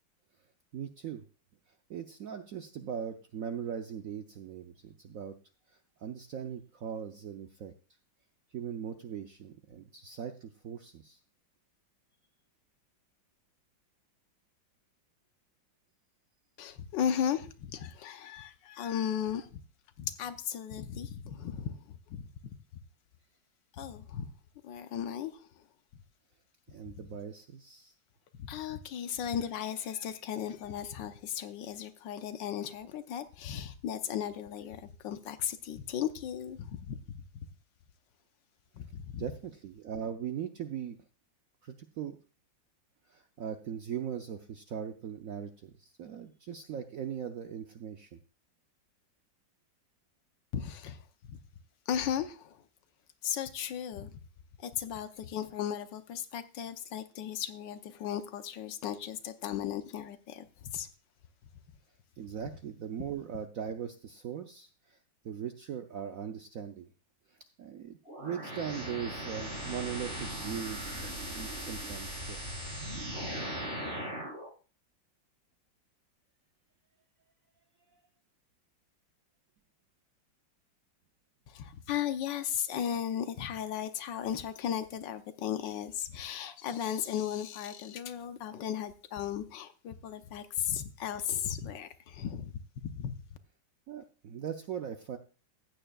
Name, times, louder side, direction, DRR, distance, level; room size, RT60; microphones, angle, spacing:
voice 1, 0.7-1.2 1.9-5.4 5.7-7.7 8.5-11.2 26.7-27.9 39.2-41.0 41.6-42.2 43.1-48.2 62.2-65.0 65.2-66.9 67.3-72.4 93.9-95.2, right 8 dB, 70° right, 6 dB, 0.8 m, -40 dB
voice 2, 16.6-19.6 20.0-21.8 22.1-22.6 23.7-24.3 24.6-25.5 28.4-37.2 38.7-39.2 50.5-51.4 51.9-52.6 53.2-54.1 54.6-60.9 81.5-92.5 92.8-93.1, left 9 dB, 75° left, 10 dB, 1.4 m, -36 dB
sound 1, 68.1-74.5, equal, 35° right, 2.8 m, -38 dB
14.5 x 9.0 x 2.3 m, 0.36 s
omnidirectional pair, 2.1 m